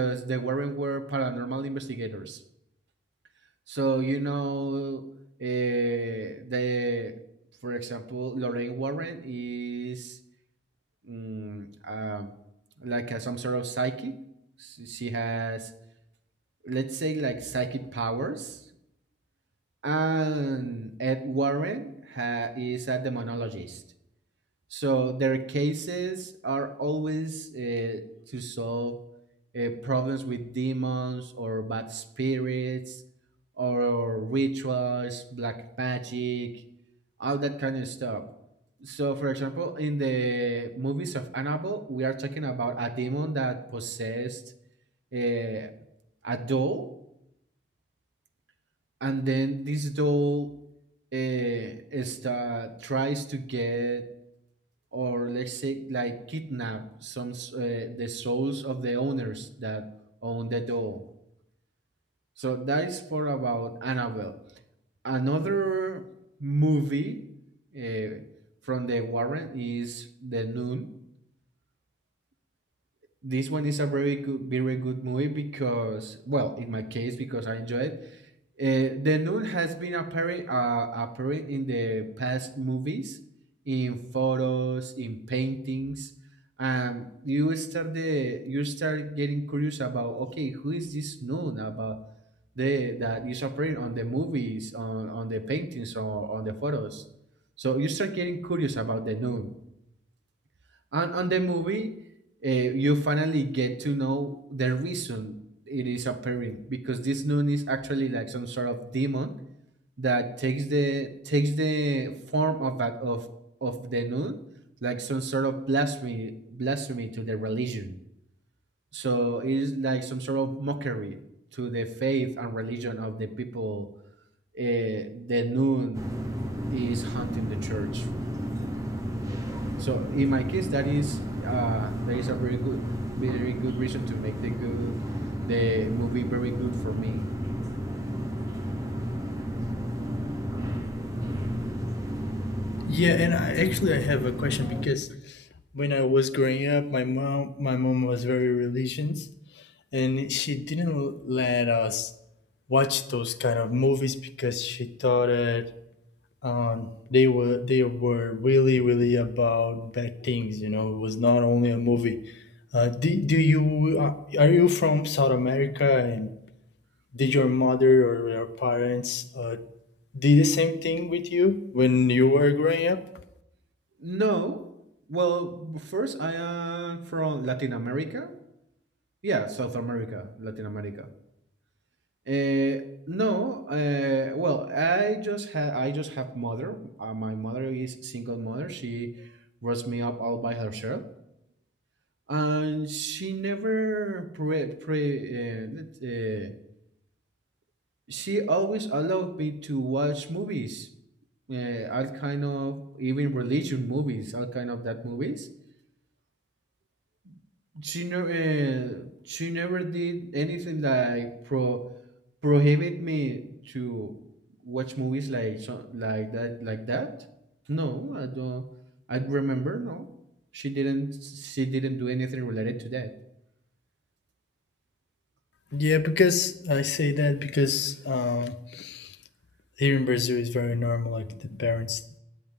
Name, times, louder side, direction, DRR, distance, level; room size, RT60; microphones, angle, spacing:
voice 1, 0.0-2.4 3.7-5.1 5.4-7.2 7.6-10.2 11.1-12.3 12.8-14.2 14.6-15.7 16.6-18.6 19.8-23.8 24.7-29.0 29.5-33.0 33.6-36.6 37.2-38.2 38.8-44.4 45.1-45.7 46.2-46.9 49.0-50.5 51.1-54.1 54.9-59.9 60.2-61.0 62.4-64.4 65.0-66.1 66.4-67.2 67.7-68.2 68.7-70.9 73.2-78.0 78.6-83.2 83.7-86.1 86.6-92.0 92.6-97.0 97.6-99.5 100.9-101.9 102.4-105.4 105.7-109.3 110.0-113.3 113.6-114.4 114.8-118.0 118.9-121.2 121.5-123.9 124.5-126.0 126.7-128.1 129.8-134.9 135.4-137.3 174.0-174.7 175.1-178.4 179.2-181.1 182.3-189.3 189.6-191.0 192.3-196.5 198.1-200.9 201.5-205.5 207.7-211.9 212.4-214.2 214.6-217.2 217.7-218.7 219.1-220.1 220.5-223.1, right 2 dB, 85° right, 10 dB, 0.9 m, -29 dB
sound 1, 125.9-144.9, equal, 20° right, 1.1 m, -32 dB
voice 2, 142.9-145.4 145.7-149.3 149.9-152.1 152.7-155.7 156.4-162.2 162.7-166.3 167.1-169.6 170.1-173.0 225.7-229.1 229.8-232.0, left 3 dB, 75° left, 13 dB, 0.6 m, -24 dB
16.0 x 9.5 x 3.6 m, 0.83 s
head